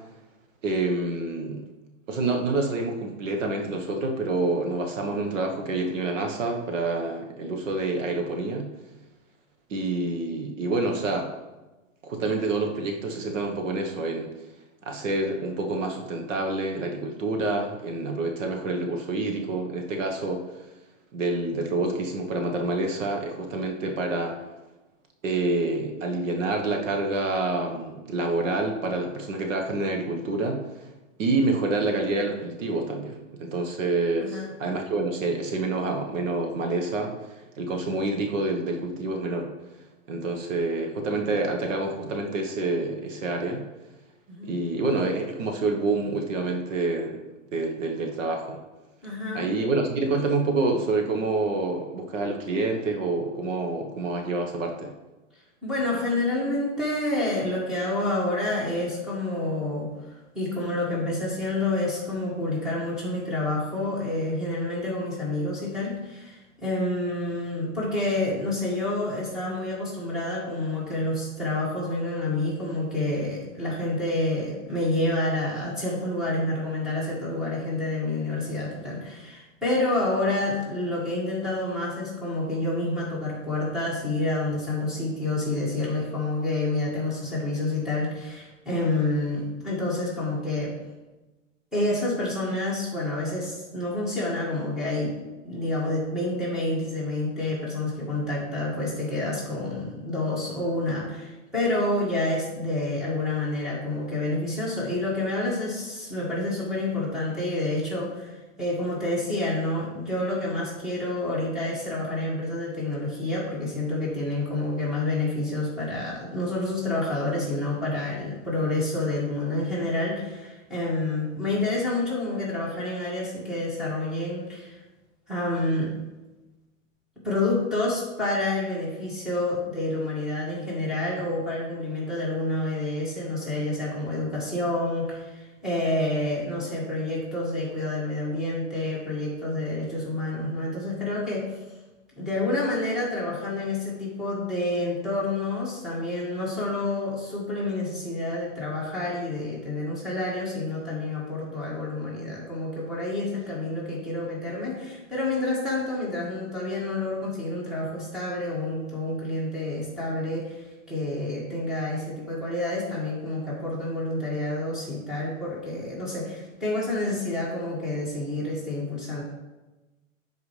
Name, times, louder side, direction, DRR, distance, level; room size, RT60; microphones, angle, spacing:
voice 1, 0.6-1.6 2.1-8.7 9.7-11.3 12.0-14.3 14.8-20.4 21.1-24.3 25.2-30.6 31.2-39.5 40.1-43.6 44.4-47.2 47.5-48.6 49.3-54.9, right 2 dB, 65° right, 2 dB, 1.3 m, -27 dB
voice 2, 34.2-34.5 44.3-44.5 49.0-49.4 55.6-59.9 60.3-90.7 91.7-95.1 95.4-124.8 125.3-125.9 127.2-141.5 142.2-160.6 160.9-169.2, left 2 dB, ahead, -7 dB, 1.9 m, -28 dB
10.5 x 4.7 x 3.3 m, 1.1 s
hypercardioid pair, 155°, 40 cm